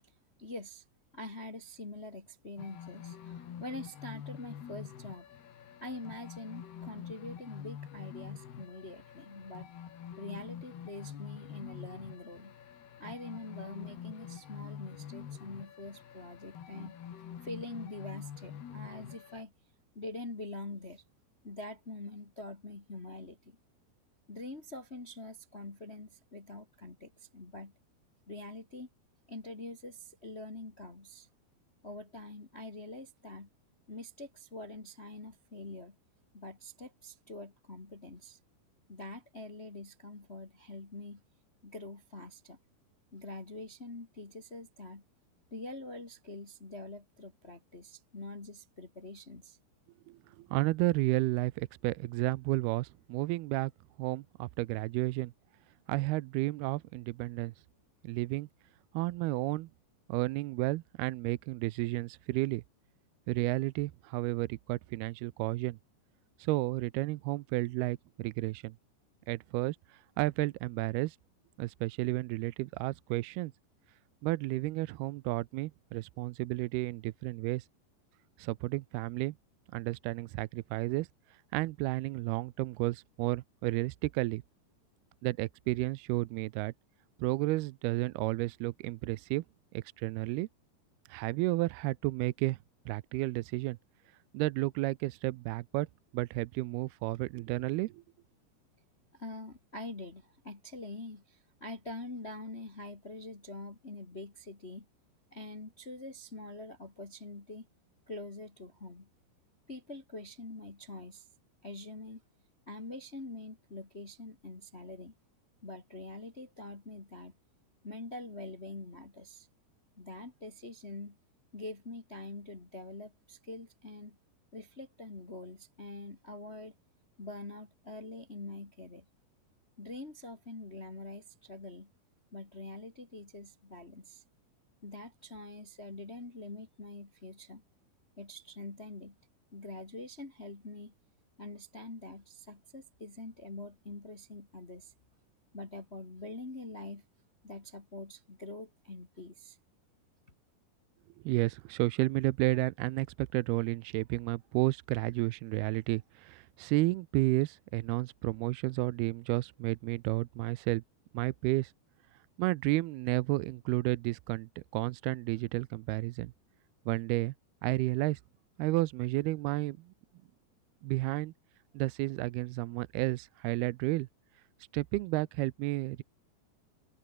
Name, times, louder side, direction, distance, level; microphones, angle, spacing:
voice 1, 0.4-0.8 1.1-5.3 5.8-9.7 10.2-12.5 13.0-16.9 17.4-19.5 19.9-21.0 21.4-23.6 24.3-27.7 28.3-28.9 29.3-31.3 31.8-33.5 33.9-35.9 36.3-38.4 38.9-41.2 41.6-42.6 43.1-45.0 45.5-49.6 99.1-104.8 105.3-107.7 108.1-109.1 109.7-111.3 111.6-112.2 112.7-115.1 115.6-117.3 117.8-119.5 120.0-121.1 121.5-124.2 124.5-126.7 127.2-129.0 129.8-131.9 132.3-134.2 134.8-137.6 138.2-139.2 139.5-140.9 141.4-144.9 145.5-147.0 147.4-149.6, left 2 dB, 25° left, 1.3 m, -44 dB
sound 1, 2.6-19.4, left 9 dB, 75° left, 4.6 m, -46 dB
voice 2, 50.1-53.7 54.0-55.3 55.9-57.5 58.0-58.5 58.9-59.7 60.1-62.6 63.3-65.8 66.4-68.7 69.3-69.8 70.2-71.2 71.6-73.5 74.2-77.6 78.4-79.4 79.7-81.1 81.5-84.4 85.2-86.7 87.2-89.4 89.7-90.5 91.1-92.6 92.9-93.8 94.3-95.9 96.1-98.0 151.2-160.8 161.1-161.7 162.4-166.3 166.9-167.3 167.6-168.2 168.6-169.9 170.8-171.3 171.7-174.1 174.7-176.0, right 20 dB, 80° right, 2.5 m, -32 dB
omnidirectional pair, 4.8 m